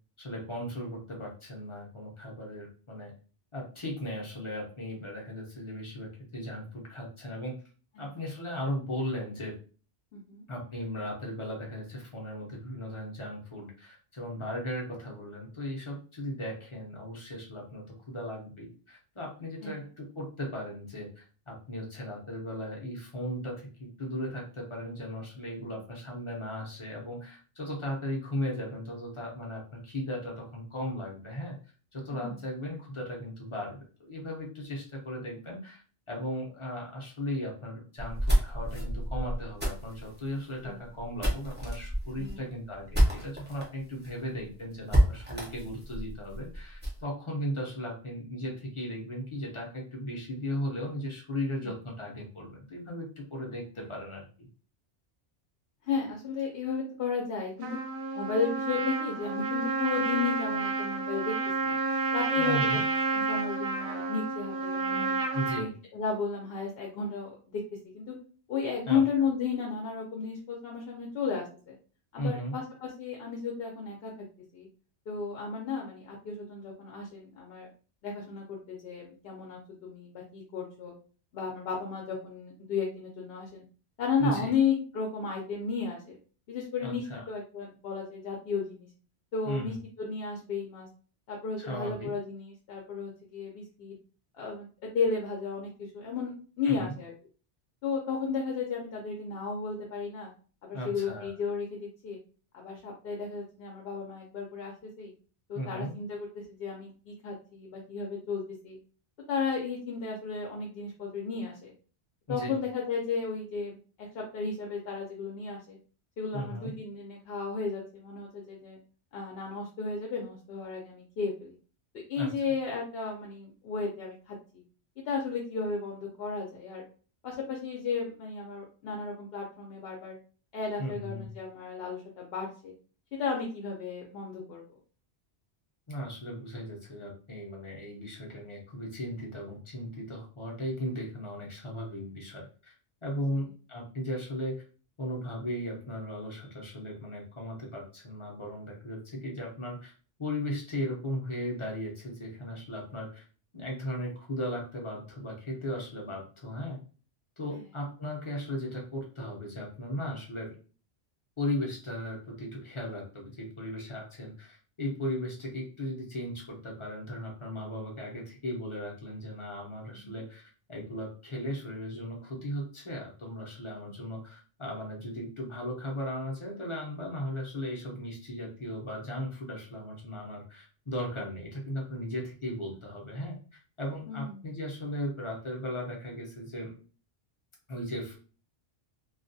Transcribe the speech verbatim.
আসলে কন্ট্রোল করতে পারছেন না কোন খাবারের মানে আ ঠিক নেই আসলে আপনি বা দেখা যাচ্ছে যে বেশিরভাগ ক্ষেত্রেই জাঙ্ক ফুড খাচ্ছেন এবং আপনি আসলে আরো বললেন যে হু, হু। আপনি রাতের বেলা দেখা যাচ্ছে ফোনের মধ্যে বিভিন্ন ধরনের জাঙ্ক ফুড যেমন বার্গারের কথা বললেন। তো এইসব যদি দেখেন অবশ্যই আসলে আপনার তো ক্ষুধা লাগবেই। তো আপনি যেটা হ্যাঁ। একটু করতে পারেন যে আপনি হচ্ছে রাতের বেলায় এই ফোনটা থেকে একটু দূরে থাকতে পারেন যেন আসলে এগুলো আপনার সামনে না আসে এবং যত তাড়াতাড়ি ঘুমিয়ে যাবেন তত তা মানে আপনার খিদাটা তখন কম লাগবে, হ্যাঁ? যত রাত হুম। জাগবেন ক্ষুধাটা কিন্তু বাড়বে। তো এভাবে একটু চেষ্টা করে দেখবেন এবং আ আসলেই আপনার জাঙ্ক ফুড খাওয়াটা কিন্তু কমাতে হবে। আপনার যতই আসলে হুম। টাকা কম লাগুক আপনার শরীরটা কিন্তু আগে। এটা যখন আপনি একটু ভেবে দেখবেন যে না আপনার শরীরকে গুরুত্ব দিতে হবে, তখন কিন্তু আসলে আপনি নিজে থেকেই দেখবেন কি যে টাকা একটু বেশি দিয়ে হলেও নিজের শরীরের হুম। যত্নটা আগে করবেন। তো এভাবে একটু করে দেখতে পারেন আরকি। হ্যাঁ, আসলে এভাবে তো করা যায়। কিন্তু মোবাইলের বিষয়টা কি যে আমি কিন্তু পুরোদিনই তেমন একটা মোবাইল দেখতেছি না। রাতেই হয়তো বা কিছুক্ষণ সময়ের জন্য নিচ্ছি হাতে যেমন ধরুন জি। ওই যা বললাম হাইয়েস্ট এক ঘন্টা দেখতেছি। কিন্তু ওই এক ঘন্টার আচ্ছা। মধ্যেই না নানা রকম জিনিসপত্র আমার সামনে চলে আসতেছে। হু, আবার হু। পাশাপাশি আমি যেহেতু এখন একা থাকতেছি, তো আমার না মানে আত্মীয়স্বজন যখন আসেন আমার দেখাশোনা করতে যে, "কেমন আছো তুমি বা কি করছো?" বা আমার বাবা-মা যখন দুই এক দিনের জন্য আসেন, তারা না জি। অনেক রকম আইটেম নিয়ে আসে। বিশেষ করে আচ্ছা। মিষ্টি তো একটা বলা যায় জাতীয় জিনিস। তো হু, হু। মিষ্টি তো নিয়ে আসবেই মাস্ট। তারপরে হচ্ছে ভাজা স্বাভাবিক। পোড়া জিনিস, তারপরে হচ্ছে গিয়ে বিস্কিট, আ তেলে ভাজা অনেক কিছু এমন হু, নিয়ে হু। আসে আরকি। তো তখন দেখা যায় যে আমি তাদেরকে নাও বলতে পারি না। আবার সেগুলো আচ্ছা। ফ্রিজেও রেখে দিচ্ছি। আবার সপ্তাহে দেখা যাচ্ছে যে আমার বাবা-মা একবার করে আসতেছেই। তো হু, হু। তারা চিন্তা করতেছে যে আমি কি খাচ্ছি বা কিভাবে চলতেছি। তো তারা এই চিন্তায় আসলে অনেক জিনিসপত্রই নিয়ে আসে। জি। তখন দেখা যায় যে ওই যে এক সপ্তাহের হিসাবে তারা যেগুলো নিয়ে আসে, সেগুলো হু, আমার হু। দুই তিন দিনে খাওয়া হয়ে যাচ্ছে। মনে হচ্ছে যে, যে আ না নষ্ট হয়ে যাবে, নষ্ট হওয়ার আগে আমি খেয়ে ফেলি। তো এই যে আচ্ছা। একটা মানি ওয়েতে আমি খাচ্ছি, এটা আসলে কিভাবে বন্ধ করা যায়? আর পাশাপাশি এই যে মানি আমার নানা রকম প্ল্যাটফর্মে বারবার এড হু, আসার কারণে হু। যে আমার লালসাটা বাড়ছে, সেটা আমি কিভাবে বন্ধ করব? না আসলে বুঝাই যাচ্ছে যে আপনি মানে এই বিষয়টা নিয়ে খুবই চিন্তিত এবং চিন্তিত হওয়াটাই কিন্তু এখানে অনেক স্বাভাবিক বিষয়। এবং জি। আপনি যে আসলে কোনোভাবেই আপনার লালসাটা আসলে মানে কমাতে পারছেন না। বরং দেখা যাচ্ছে কি যে আপনার পরিবেশটি এরকম হয়ে দাঁড়িয়েছে যেখানে আসলে আপনার এক ধরনের ক্ষুধা লাগতে বাধ্য বা খেতেও আসলে বাধ্য, হ্যাঁ? তো হ্যাঁ। আপনাকে আসলে যেটা করতে হবে যে আপনার না আসলে পরিবেশটার প্রতি একটু খেয়াল রাখতে হবে। যে পরিবেশে আছেন, এই পরিবেশটাকে একটু যদি চেঞ্জ করতে পারেন, ধরেন আপনার মা-বাবাকে আগে থেকেই বলে রাখলেন যে, "না, আমার হু, হু। আসলে এগুলা খেলে শরীরের জন্য ক্ষতি হচ্ছে। আর তোমরা আসলে আমার জন্য আ মানে যদি একটু ভালো খাবার আনা যায় তাহলে আনবা। না হলে আসলে এইসব মিষ্টি জাতীয় বা জাঙ্ক ফুড আসলে আমার জন্য আনার দরকার নেই।" এটা কিন্তু আপনার নিজে থেকেই বলতে হবে, হ্যাঁ? এবং হুম। আপনি যে আসলে রাতের বেলা দেখা গেছে যে ওই যে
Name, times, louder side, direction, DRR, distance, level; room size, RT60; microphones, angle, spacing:
voice 1, 0.2-3.1 3.5-7.6 8.0-9.5 10.5-31.6 31.9-54.5 62.4-62.8 65.3-65.7 68.9-69.0 72.2-72.6 84.2-84.5 86.8-87.2 89.4-89.8 91.6-92.1 96.6-96.9 100.7-101.4 105.5-106.0 112.3-112.6 116.3-116.7 122.2-122.4 130.8-131.3 135.9-142.7 143.0-144.6 145.0-149.9 150.2-153.2 153.5-156.8 157.4-160.5 161.4-186.7 187.7-188.2, equal, 35° left, -2 dB, 0.6 m, -37 dB
voice 2, 10.1-10.4 19.6-19.8 32.1-32.4 40.6-40.8 42.2-42.4 53.8-54.0 55.9-57.8 58.1-61.3 61.6-61.8 62.1-62.8 63.1-65.2 65.6-67.6 67.9-68.1 68.5-71.7 72.1-74.1 74.5-74.7 75.1-77.7 78.0-80.9 81.3-83.6 84.0-86.2 86.5-88.9 89.3-90.9 91.3-93.9 94.3-94.7 94.9-97.1 97.8-100.3 100.6-102.2 102.5-105.1 105.5-108.8 109.3-111.7 112.3-115.8 116.2-118.8 119.1-121.5 122.1-124.6 125.0-126.8 127.2-130.2 130.5-132.7 133.2-134.6 157.5-157.6 170.0-170.2 173.9-174.0 184.1-184.5, left 5 dB, 65° left, -2 dB, 0.8 m, -34 dB
sound 1, 38.0-43.7 44.0-44.1 44.4-44.5 44.9-47.0, equal, 10° right, 0.6 m, -28 dB
Trumpet, 57.6-65.7, right 3 dB, 75° right, 0.9 m, -30 dB
2.3 x 2.2 x 2.6 m, 0.38 s
omnidirectional pair, 1.2 m